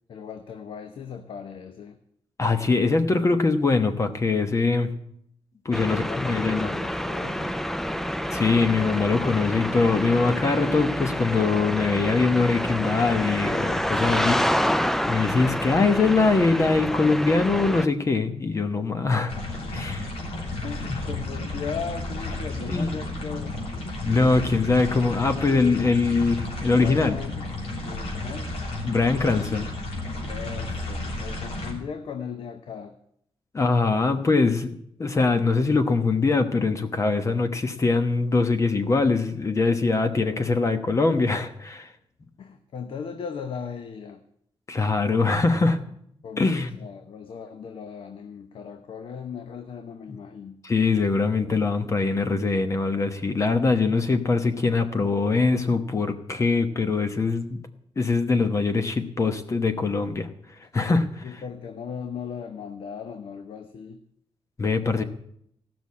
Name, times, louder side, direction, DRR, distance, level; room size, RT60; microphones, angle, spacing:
voice 1, 0.1-2.0 5.7-7.7 18.9-19.2 20.3-23.6 26.8-27.4 27.9-28.5 30.3-33.0 42.4-44.2 46.2-50.6 61.0-64.0, left 6 dB, 65° left, 8 dB, 0.9 m, -37 dB
voice 2, 2.4-4.9 5.6-6.7 8.3-14.7 15.1-19.3 19.7-20.1 20.9-21.0 22.7-23.0 24.0-27.2 28.8-29.7 33.5-34.7 35.0-41.9 44.7-45.8 46.4-46.8 50.6-57.6 58.0-60.3 60.7-61.2 64.6-65.0, left 3 dB, 30° left, 9 dB, 1.1 m, -22 dB
sound 1, 5.7-17.9, equal, 5° left, 0.4 m, -28 dB
sound 2, 19.3-31.7, left 2 dB, 80° left, 3.2 m, -32 dB
15.5 x 6.2 x 8.4 m, 0.71 s
wide cardioid pair, 135°, 10 cm